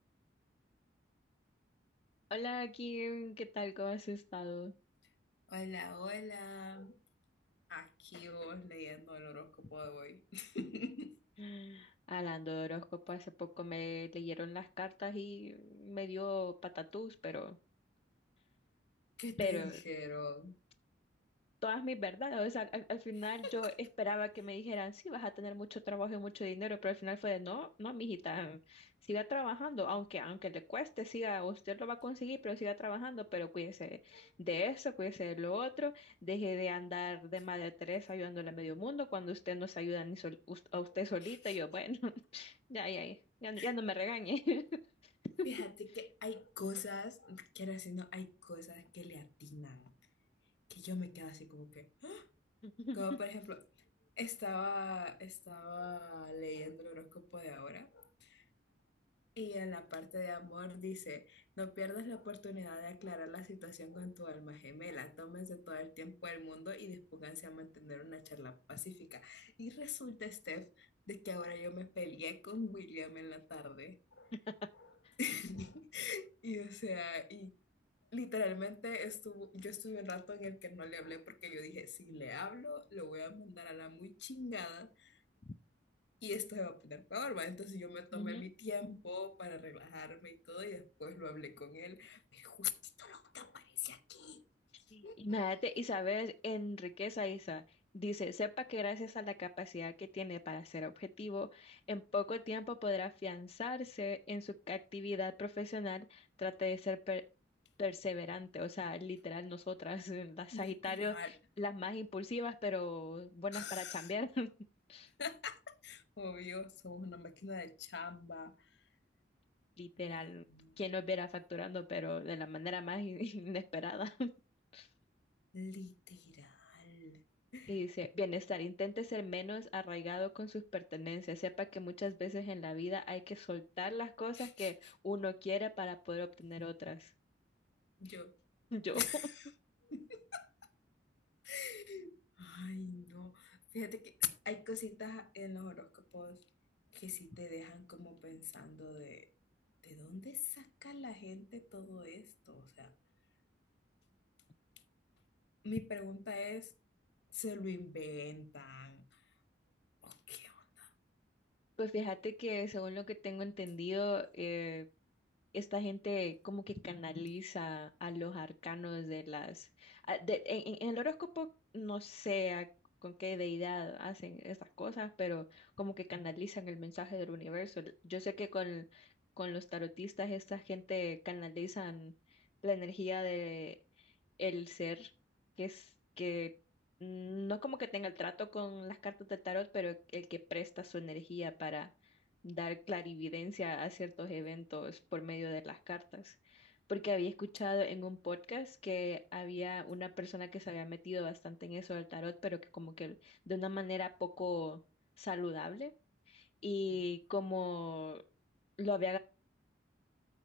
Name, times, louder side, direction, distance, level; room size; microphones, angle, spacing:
voice 1, 2.3-4.7 11.4-17.6 19.4-19.8 21.6-44.6 45.4-45.5 52.6-53.0 85.5-85.6 88.1-88.4 94.9-97.6 97.9-107.2 107.8-114.5 114.9-115.1 119.8-120.4 120.8-124.3 124.7-124.9 127.7-137.1 138.1-138.2 138.7-139.0 161.8-164.9 165.5-171.5 171.7-172.7 173.0-182.1 182.6-183.8 184.4-185.1 185.6-185.9 186.2-186.5 187.0-191.9 192.4-204.8 205.2-205.9 206.3-208.2 208.8-209.2, left 3 dB, 35° left, 0.5 m, -40 dB
voice 2, 5.5-7.0 7.7-11.2 19.2-20.6 23.4-23.7 34.1-34.3 41.2-41.6 43.6-43.7 45.4-49.9 50.7-52.3 52.9-53.6 54.2-58.4 59.4-74.3 74.7-74.9 75.2-77.5 78.1-85.1 86.2-92.7 93.0-94.4 95.0-95.5 110.5-111.3 113.5-114.1 115.2-118.5 120.0-120.2 120.5-120.8 125.5-127.2 127.5-127.7 134.4-134.7 138.0-138.3 138.9-139.3 139.8-140.5 141.4-144.1 144.4-146.4 146.9-149.3 149.8-152.9 155.6-156.7 157.3-159.0 160.0-160.9 206.9-207.0, left 4 dB, 65° left, 0.9 m, -44 dB
13.5 x 4.5 x 4.2 m
head